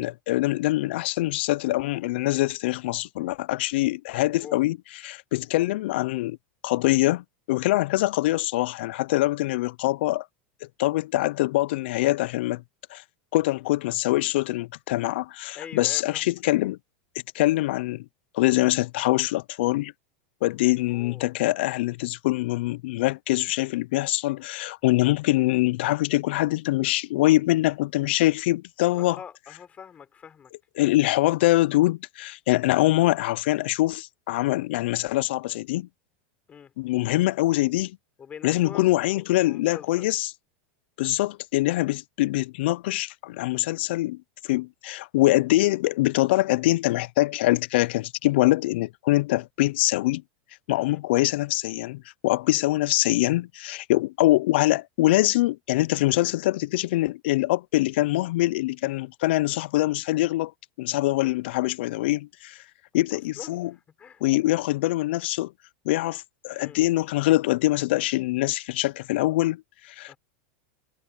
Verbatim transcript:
ده من ده من احسن المسلسلات الأم اللي نزلت في تاريخ مصر كلها، اكشلي هادف قوي. بيتكلم عن قضيه، وبيتكلم عن كذا قضيه الصراحه، يعني حتى لدرجه ان الرقابه اضطرت تعدل بعض النهايات عشان ما كوت ان كوت ما تسويش صوره المجتمع. ايوه ايوه بس فاهم. اكشلي اتكلم اتكلم عن قضيه زي مثلا التحرش في الاطفال، وقد ايه انت اوه. كاهل انت تكون م- مركز وشايف اللي بيحصل، وان ممكن المتحرش ده يكون حد انت مش قريب منك وانت مش شايف فيه بالذره. اها اها فاهمك فاهمك. الحوار ده دود. يعني انا اول مره حرفيا اشوف عمل يعني مساله صعبه زي دي، مم. مهمه قوي زي دي، ولازم وبيناقشوها نكون في واعيين في كلنا لا مسلسل. كويس. بالظبط ان احنا بت- بتناقش عن مسلسل في، وقد ايه بتوضح لك قد ايه انت محتاج عيلتك كانت تجيب ولد، ان تكون انت في بيت سوي مع ام كويسه نفسيا واب سوي نفسيا. او وعلى ولازم يعني انت في المسلسل ده بتكتشف ان الاب اللي كان مهمل، اللي كان مقتنع ان صاحبه ده مستحيل يغلط، ان صاحبه ده هو اللي متحابش باي ذا واي، يبدا اصلا. يفوق وي- وياخد باله من نفسه، ويعرف قد مم. ايه انه كان غلط، وقد ايه ما صدقش الناس اللي كانت شاكه في الاول.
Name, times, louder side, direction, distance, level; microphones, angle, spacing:
voice 1, 0.0-6.4 6.6-10.3 10.8-12.6 12.9-13.0 13.3-16.8 17.3-18.1 18.3-19.9 20.4-29.2 30.8-35.9 36.8-38.0 38.4-40.3 41.0-50.2 50.7-60.5 60.8-62.6 62.9-63.7 64.2-65.5 65.9-70.1, left 18 dB, 70° left, 0.4 m, -24 dB
voice 2, 4.3-4.6 15.5-16.3 20.9-21.3 28.9-30.5 36.5-36.7 38.2-40.1 50.7-51.0 52.6-52.7 61.2-61.3 63.1-63.7 64.0-64.2 66.6-66.8 70.1-70.2, left 7 dB, 20° left, 6.2 m, -44 dB
supercardioid pair, 145°, 6 cm